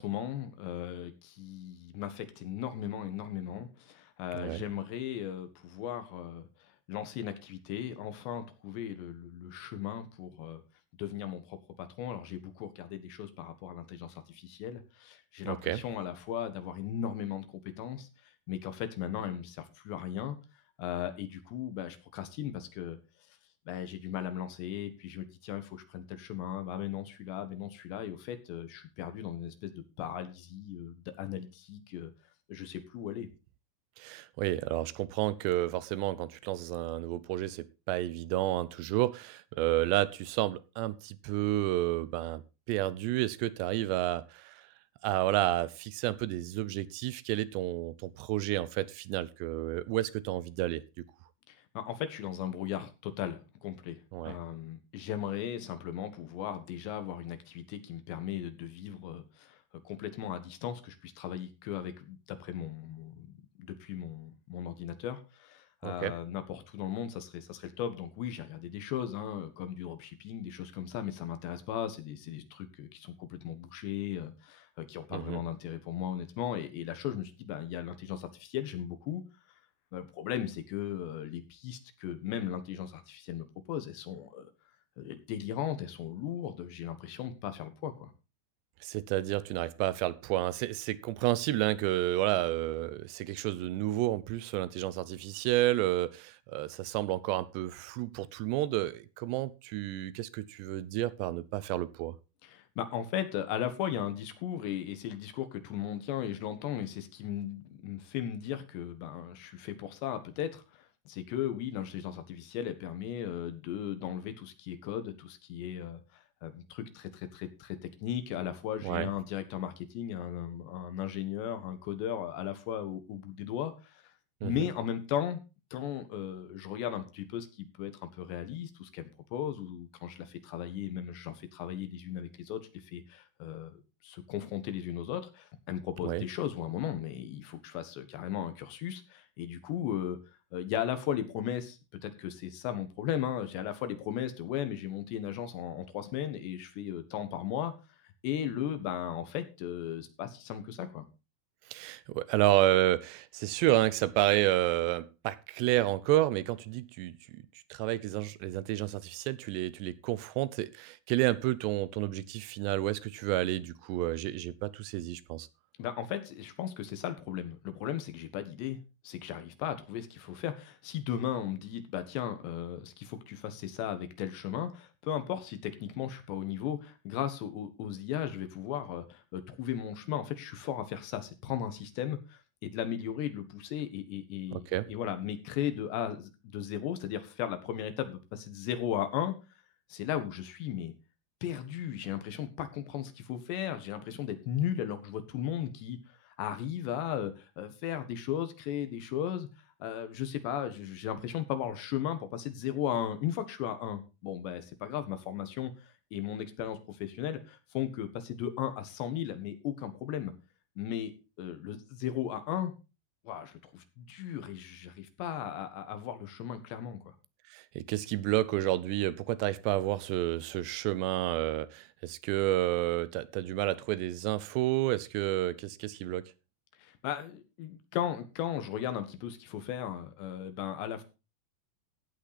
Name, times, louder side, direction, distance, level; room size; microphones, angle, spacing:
voice 1, 0.0-6.5 6.9-10.6 11.0-18.1 18.5-20.4 20.8-23.0 23.7-32.1 32.5-33.3 51.5-59.6 59.9-79.2 79.9-84.5 85.0-88.1 102.4-110.6 111.1-116.0 116.4-123.9 124.4-125.4 125.7-140.2 140.5-147.7 148.2-151.1 165.8-168.8 169.0-189.4 189.9-190.9 191.4-196.0 196.2-199.5 199.8-205.7 206.1-210.3 210.8-212.7 213.3-217.1 226.8-231.0, left 10 dB, 75° left, 3.6 m, -36 dB
voice 2, 15.5-15.8 34.0-42.4 42.7-44.6 45.0-50.8 54.1-54.4 65.8-66.1 75.1-75.4 88.8-102.1 118.8-119.1 124.4-124.5 136.0-136.2 151.7-157.4 157.7-165.5 184.5-184.9 217.5-226.3, right 16 dB, 80° right, 2.8 m, -30 dB
15.0 x 8.3 x 4.1 m
omnidirectional pair, 5.2 m